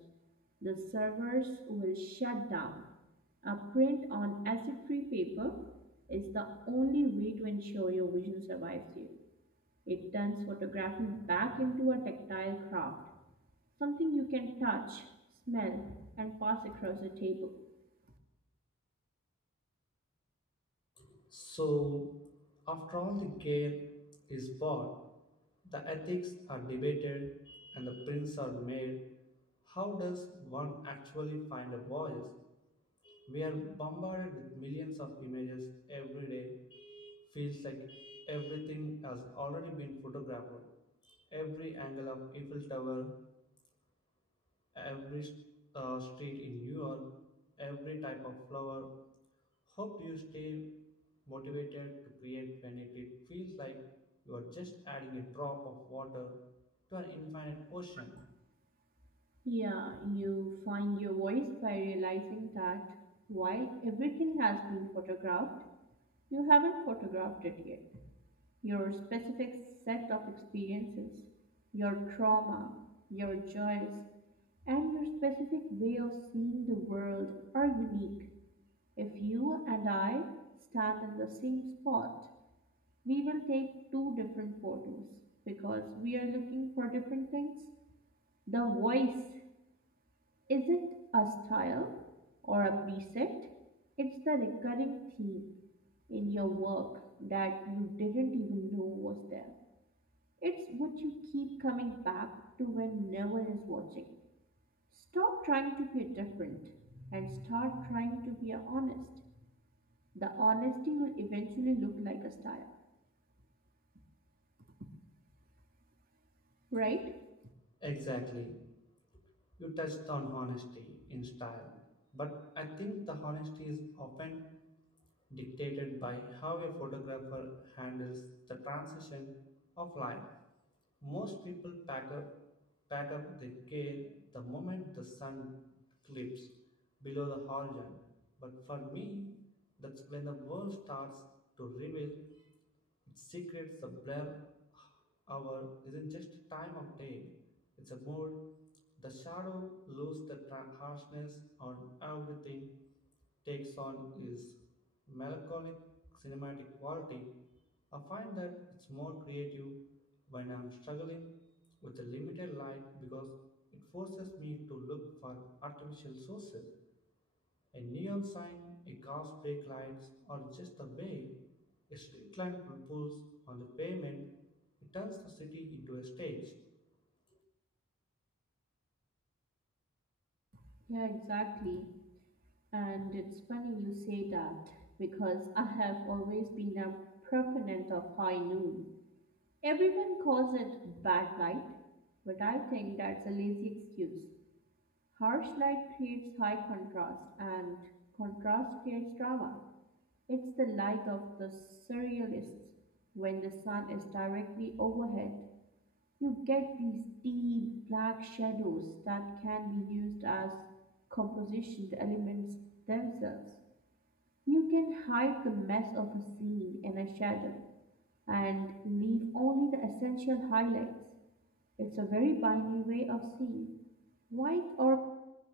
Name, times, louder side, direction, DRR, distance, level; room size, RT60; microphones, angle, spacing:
voice 1, 0.6-2.8 3.4-5.6 6.1-9.1 9.9-13.0 13.8-15.0 15.5-17.6 59.4-62.8 63.3-65.5 66.3-67.8 68.6-69.5 69.9-71.1 71.7-72.7 73.1-73.9 74.7-78.1 79.0-80.3 80.7-82.1 83.0-85.1 85.5-87.5 88.5-89.1 90.5-91.9 92.4-93.4 94.0-95.4 96.1-96.9 97.2-99.5 100.4-102.3 102.6-104.1 105.1-106.6 106.9-109.0 110.1-112.7 116.7-117.1 180.9-181.9 182.7-184.6 185.0-187.0 187.2-188.9 189.6-191.6 192.2-194.1 195.2-197.8 198.2-199.6 200.3-201.6 201.9-202.5 203.1-205.3 206.2-210.6 211.1-212.5 212.9-213.4 214.5-217.6 218.3-220.9 221.8-223.7 224.3-225.0, right 2 dB, 45° right, 2 dB, 2.9 m, -34 dB
voice 2, 21.0-22.1 22.7-23.8 24.3-24.9 25.7-29.0 29.7-32.3 33.0-40.6 41.0-43.1 44.7-45.3 45.7-47.0 47.6-48.9 49.8-50.6 51.3-51.9 52.2-53.8 54.2-56.3 56.9-58.2 117.8-118.5 119.6-121.7 122.1-124.4 125.3-129.3 129.8-130.2 131.0-132.2 132.9-135.5 136.0-136.5 137.0-137.9 138.4-139.3 139.8-141.2 141.6-142.2 143.2-144.3 144.7-144.9 145.3-146.2 146.5-147.3 147.9-148.4 149.0-152.7 153.4-154.5 155.1-155.7 156.2-157.3 157.9-158.5 158.9-159.7 160.3-161.3 161.8-163.3 163.9-166.6 167.7-169.9 170.2-171.3 171.9-173.2 173.5-174.2 174.9-176.5, left 1 dB, 20° left, 4 dB, 6.7 m, -42 dB
23.0 x 20.5 x 8.7 m, 0.90 s
head